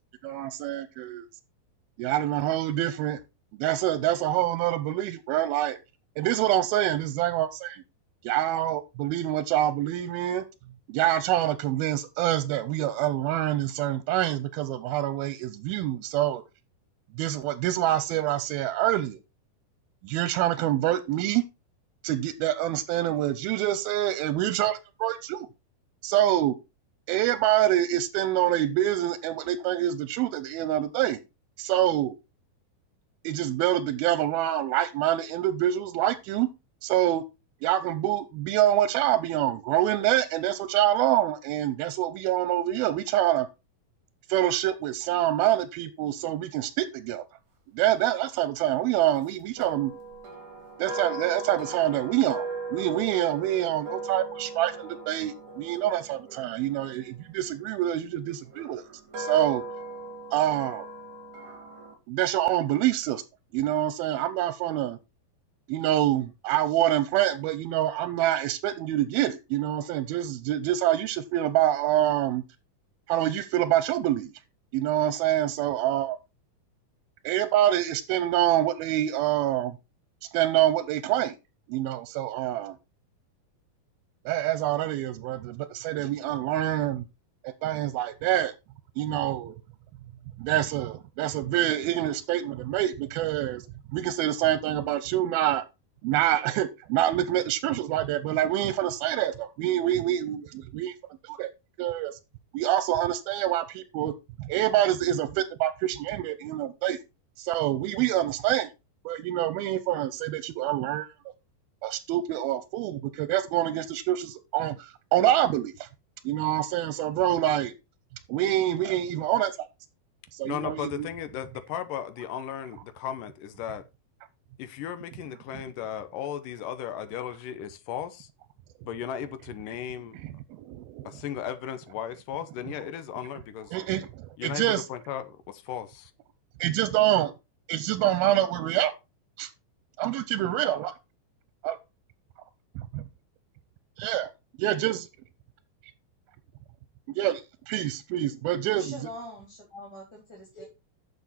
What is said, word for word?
You know what I'm saying? Because y'all in a whole different. That's a that's a whole nother belief, bro. Like, and this is what I'm saying. This is exactly what I'm saying. Y'all believe in what y'all believe in. Y'all trying to convince us that we are unlearned in certain things because of how the way it's viewed. So this is what this is why I said what I said earlier. You're trying to convert me to get that understanding what you just said, and we're trying to convert you. So everybody is standing on their business and what they think is the truth at the end of the day. So it just better to gather around like-minded individuals like you, so y'all can be on what y'all be on, grow in that, and that's what y'all on, and that's what we on over here. We trying to fellowship with sound-minded people so we can stick together. That that that's type of time we on. We we trying to. That's type that type of time that we on. We we ain't we ain't on no type of strife and debate. We ain't on that type of time. You know, if you disagree with us, you just disagree with us. So, um, that's your own belief system. You know what I'm saying? I'm not gonna, you know, I water and plant, but you know, I'm not expecting you to get it. You know what I'm saying? Just just, just how you should feel about um, how do you feel about your belief? You know what I'm saying? So, uh, everybody is standing on what they uh standing on what they claim. You know, so uh, that, that's all that is, brother. But to say that we unlearn and things like that, you know, that's a that's a very ignorant statement to make, because we can say the same thing about you not not not looking at the scriptures like that. But like, we ain't finna say that though. We we we we ain't finna do that, because we also understand why people everybody is affected by Christianity at the end of the day. So we we understand, but you know, we ain't finna say that you unlearn, a stupid, or a fool, because that's going against the scriptures on on our belief. You know what I'm saying? So bro, like, we ain't we ain't even on that type of stuff. So No, you no, know, but we, the we thing is that the part about the unlearn the comment is that if you're making the claim that all of these other ideology is false, but you're not able to name a single evidence why it's false, then yeah, it is unlearned because it, it, you're it not able to just point out what's false. it just don't it just don't line up with reality. I'm just keeping it real. Like, I, yeah, yeah, just yeah, peace, peace. But just Shalom, shalom. Welcome to the stage.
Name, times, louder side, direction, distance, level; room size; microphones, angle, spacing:
voice 1, 0.2-1.3 2.0-3.2 3.6-5.8 6.2-7.8 8.2-10.4 10.9-16.4 17.2-19.2 20.0-21.4 22.0-25.5 26.0-26.5 27.1-31.2 31.6-32.2 33.2-36.5 36.8-37.2 37.6-43.5 44.3-47.2 47.7-49.9 50.8-58.8 59.2-59.6 60.3-60.9 62.1-63.2 63.5-65.0 65.7-72.4 73.1-74.3 74.7-76.2 77.2-79.8 80.3-81.3 81.7-82.8 84.3-87.0 87.4-88.5 89.0-89.6 90.4-93.6 93.9-95.6 96.0-100.9 101.2-101.5 101.8-102.2 102.5-104.1 104.4-107.0 107.4-108.7 109.1-111.1 111.8-115.9 116.3-117.7 118.3-119.7 120.3-121.1 130.2-131.1 133.7-134.8 136.6-137.3 137.7-138.9 139.4-139.5 140.0-140.9 141.6-141.8 142.8-143.0 144.0-144.3 144.6-145.0 147.1-149.0, right 13 dB, 85° right, 2.6 m, -26 dB
sound 1, 49.6-57.7 58.5-61.9, right 2 dB, 55° right, 3.7 m, -39 dB
voice 2, 120.4-123.8 124.6-128.3 128.8-130.2 131.1-133.8 134.4-136.1, left 9 dB, 75° left, 2.4 m, -36 dB
voice 3, 148.7-150.6, equal, 10° left, 2.7 m, -43 dB
9.4 x 6.9 x 4.1 m
omnidirectional pair, 4.2 m